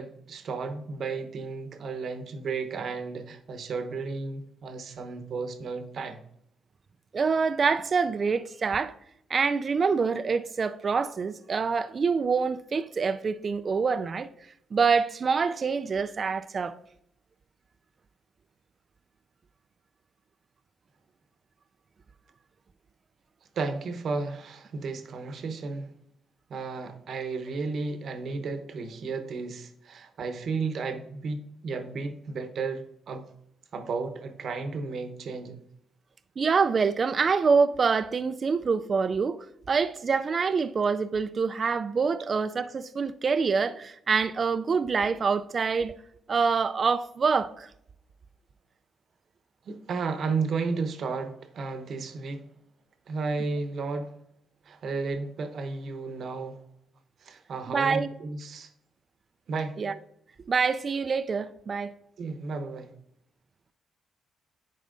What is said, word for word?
Start by think a lunch break and uh, scheduling uh, some personal time. Uh, that's a great start. And remember, it's a process. Uh, you won't fix everything overnight, but small changes adds up. Thank you for this conversation. Uh, I really uh, needed to hear this. I feel I bit a bit better ab- about uh, trying to make changes. You're welcome. I hope uh, things improve for you. Uh, it's definitely possible to have both a successful career and a good life outside uh, of work. Uh, I'm going to start uh, this week. I Lord, let uh, you know uh, how Bye. it is. Bye. Yeah. Bye. See you later. Bye. See you. Bye. Bye. Bye.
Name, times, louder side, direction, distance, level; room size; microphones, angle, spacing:
voice 1, 0.0-6.2 23.6-25.9 26.5-33.3 33.7-35.6 49.6-52.4 53.1-54.1 54.6-56.6 57.2-58.7 59.5-59.8 62.2-62.9, right 4 dB, 60° right, 0.8 m, -33 dB
voice 2, 7.1-8.9 9.3-14.3 14.7-16.7 36.4-45.9 46.3-47.7 57.7-58.1 59.8-59.9 60.5-61.9, right 5 dB, 40° right, 0.3 m, -26 dB
10.0 x 4.2 x 2.5 m
cardioid pair, 90°, 0 cm